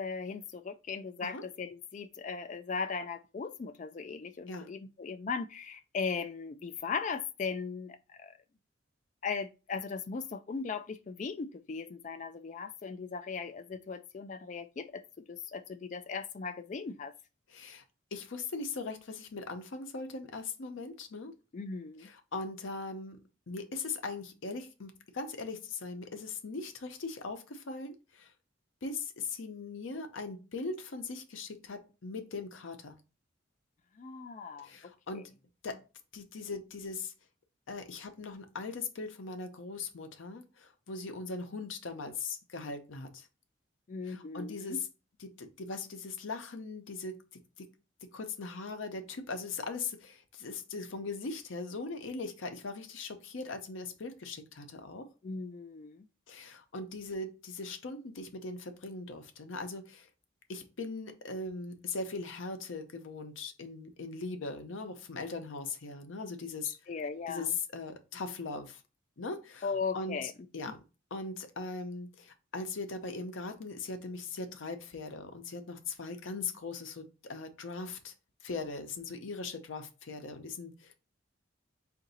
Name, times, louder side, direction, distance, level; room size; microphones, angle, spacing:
voice 1, 0.0-8.3 9.2-15.0 15.3-17.1 21.5-22.1 34.0-34.7 35.1-35.2 43.9-44.8 55.2-56.1 66.6-67.5 69.6-70.3, left 5 dB, 35° left, 0.3 m, -38 dB
voice 2, 17.5-17.8 18.1-21.3 22.0-28.3 28.8-33.0 34.6-35.3 35.6-35.8 36.1-37.1 37.7-43.3 44.1-44.9 45.2-47.1 47.6-47.7 48.1-55.1 56.3-60.1 60.5-66.7 67.3-67.5 67.7-68.8 69.2-69.7 69.9-70.8 71.1-78.1 78.4-80.9, left 3 dB, 75° left, 0.6 m, -40 dB
3.8 x 2.5 x 4.0 m
head